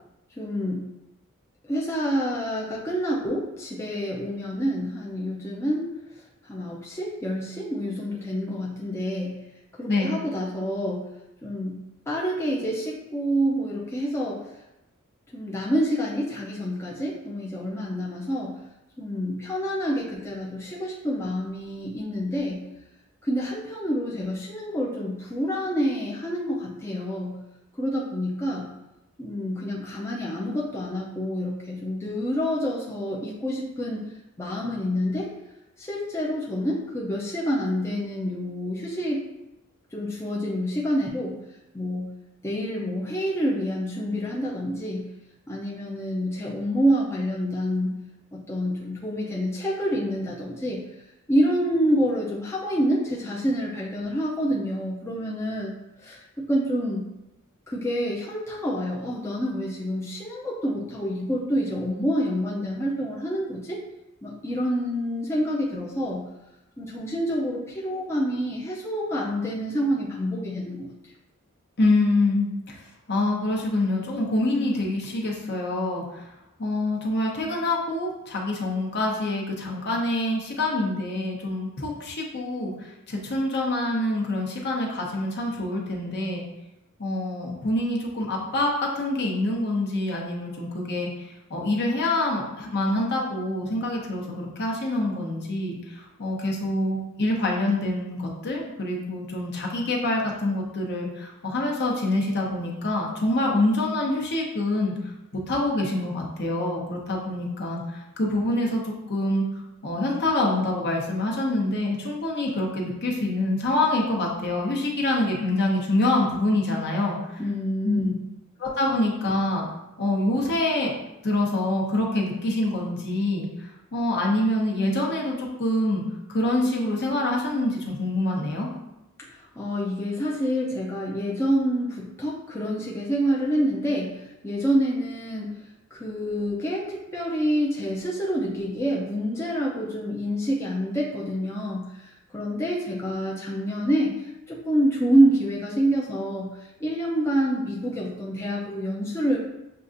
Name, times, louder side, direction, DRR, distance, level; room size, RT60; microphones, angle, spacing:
voice 1, 0.4-0.9 1.7-5.9 6.4-9.4 9.8-11.1 11.4-11.8 12.1-14.4 15.3-18.6 19.0-22.6 23.2-27.4 27.8-28.7 29.2-34.0 34.4-35.3 35.8-39.2 39.9-41.3 41.7-42.1 42.4-45.1 45.5-48.0 48.3-50.8 51.3-55.7 56.0-56.2 56.5-57.1 57.7-63.8 64.2-66.3 66.8-70.9 117.4-118.1 129.3-135.5 135.9-144.1 144.5-149.4, equal, 10° left, -5 dB, 0.5 m, -27 dB
voice 2, 9.9-10.2 71.8-72.8 73.1-76.0 76.6-82.7 83.1-86.4 87.0-91.1 91.5-95.8 96.2-104.9 105.5-107.8 108.2-108.8 109.1-109.4 109.8-117.2 117.8-118.0 118.6-119.7 120.0-120.9 121.2-123.5 123.9-126.0 126.3-128.7, left 2 dB, 50° left, -1 dB, 0.8 m, -25 dB
6.7 x 2.5 x 2.6 m, 0.92 s
head